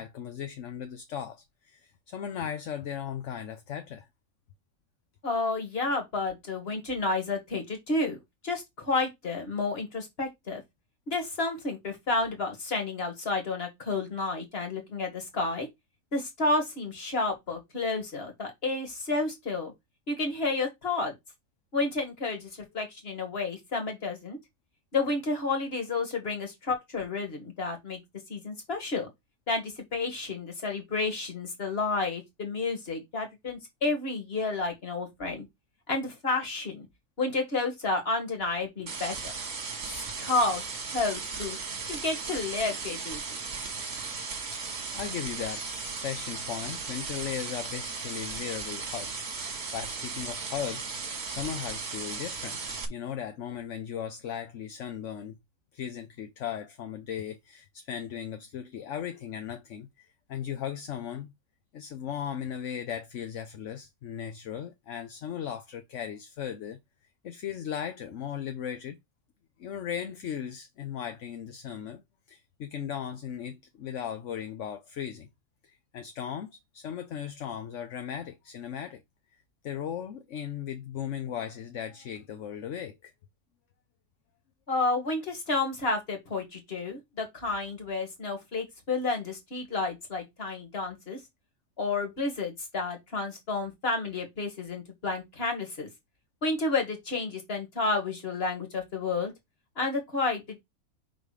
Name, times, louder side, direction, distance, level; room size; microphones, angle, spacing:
voice 1, 0.0-4.1 44.5-44.6 44.9-50.9 51.3-52.6 52.9-55.3 55.7-61.3 61.7-66.8 67.2-69.0 69.6-72.0 72.3-75.3 75.6-79.0 79.6-83.1, left 9 dB, 60° left, 1.0 m, -37 dB
voice 2, 5.2-10.6 11.1-15.7 16.1-19.7 20.1-21.2 21.7-24.4 24.9-28.0 28.3-29.1 29.5-35.5 35.9-36.9 37.2-39.3 40.2-40.6 40.9-41.6 41.9-43.4 84.7-91.2 91.8-95.9 96.4-99.3 99.8-100.6, left 3 dB, 45° left, 2.0 m, -31 dB
sound 1, 38.9-52.9, right 4 dB, 50° right, 1.5 m, -36 dB
5.2 x 4.1 x 4.9 m
omnidirectional pair, 1.5 m